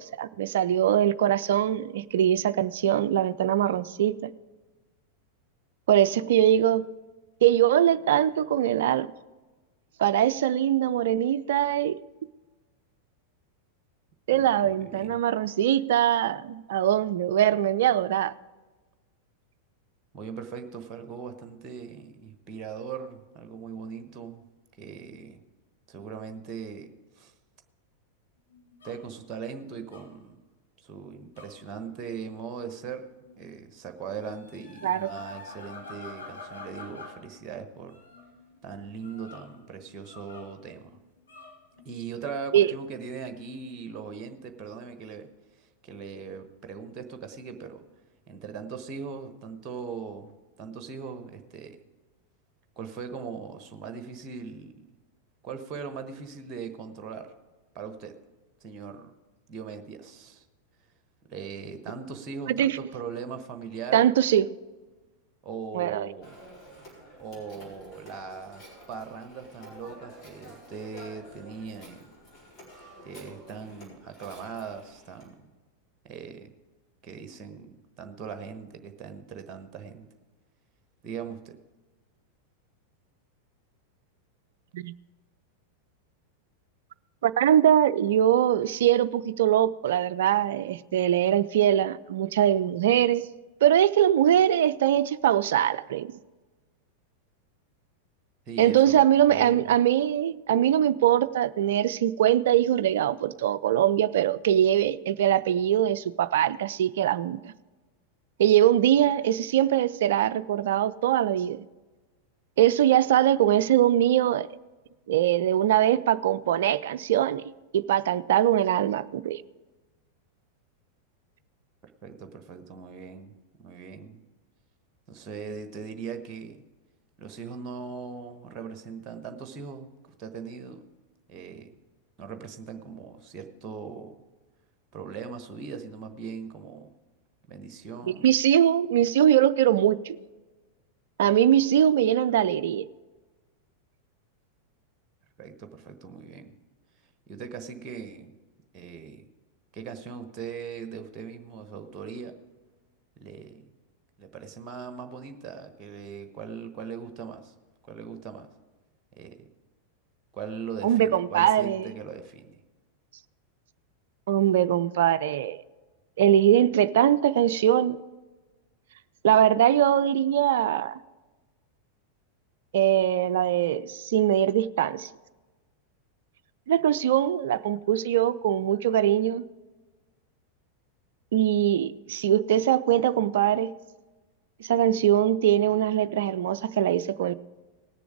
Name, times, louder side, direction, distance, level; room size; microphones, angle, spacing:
voice 1, 0.0-4.3 5.9-6.9 7.4-9.1 10.0-12.0 14.3-18.3 34.8-35.1 42.5-42.7 62.5-62.8 63.9-64.5 65.7-66.1 84.7-84.9 87.2-93.2 93.6-96.1 98.6-107.4 108.4-111.6 112.6-114.5 115.1-119.4 138.1-140.2 141.2-142.8 160.8-161.9 164.3-165.6 166.2-168.0 169.2-171.0 172.7-175.1 176.7-179.4 181.3-183.7 184.6-187.3, right 11 dB, 60° right, 0.4 m, -22 dB
voice 2, 14.3-15.2 20.1-24.4 24.8-25.4 25.9-27.3 28.8-30.4 30.8-33.0 33.3-38.0 38.6-41.0 41.8-45.3 45.6-47.8 48.3-50.3 50.6-51.8 52.8-54.9 55.4-57.3 57.7-58.2 58.6-59.1 59.5-60.4 61.3-64.2 65.4-66.4 67.2-68.6 68.9-72.1 73.0-75.5 76.0-76.5 77.0-80.1 81.0-81.6 98.5-99.8 122.0-124.2 125.1-126.6 127.2-129.9 130.2-130.9 131.3-131.7 132.2-134.2 134.9-136.9 137.5-138.3 145.4-146.5 147.3-148.3 148.7-149.2 149.7-152.3 153.2-153.7 154.2-157.5 157.9-158.5 159.1-159.5 160.3-162.6, right 6 dB, 30° right, 1.2 m, -40 dB
sound 1, 28.5-29.1 29.8-30.2 31.3-32.9 33.2-33.5 34.0-42.0, left 3 dB, 70° left, 1.6 m, -47 dB
Telephone, 66.2-75.3, equal, 30° left, 4.5 m, -49 dB
19.0 x 6.9 x 4.8 m
figure-of-eight pair, 90°, 0 cm